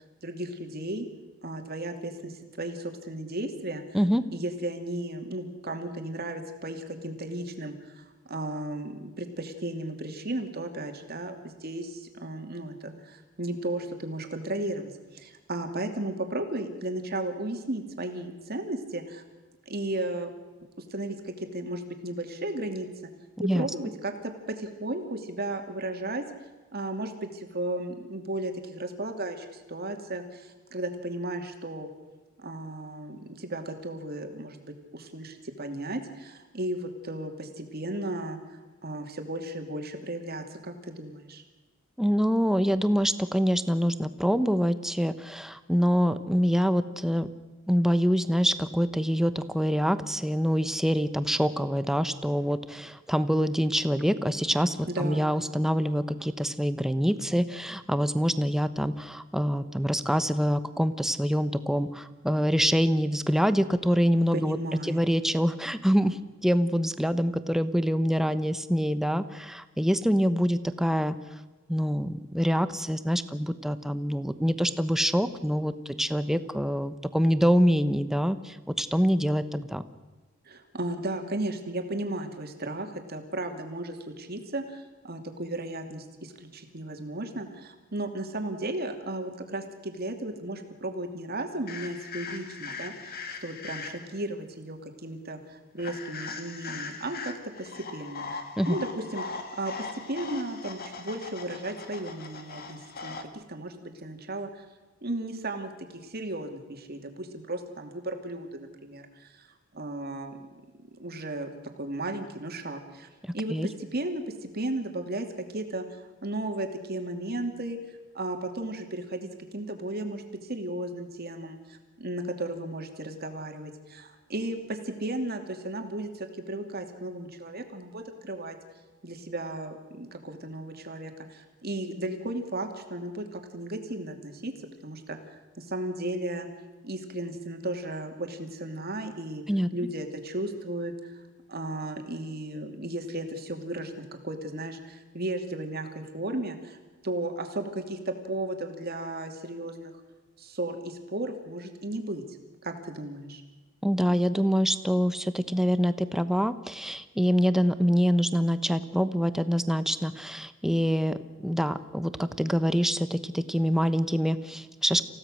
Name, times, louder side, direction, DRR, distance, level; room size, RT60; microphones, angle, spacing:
voice 1, 0.2-1.1 1.4-3.8 4.3-19.2 19.7-20.3 20.8-22.9 23.4-26.2 26.7-31.9 32.4-41.4 54.9-55.2 64.3-65.0 80.5-99.3 99.6-104.7 105.0-109.5 109.7-110.5 111.0-111.5 111.8-115.3 115.5-117.8 118.1-128.6 129.0-134.5 134.8-136.5 136.8-139.4 139.7-141.1 141.5-146.8 147.0-149.9 150.4-152.2 152.6-153.4, right 1 dB, 50° right, 5 dB, 2.7 m, -35 dB
voice 2, 42.0-47.3 47.7-64.6 64.9-71.1 71.7-79.8 98.6-98.8 113.5-113.7 139.5-139.7 153.8-165.0, equal, ahead, 12 dB, 0.9 m, -25 dB
sound 1, 91.7-94.2 95.8-103.2, left 4 dB, 50° left, 2.2 m, -40 dB
28.5 x 16.5 x 6.5 m, 1.2 s
head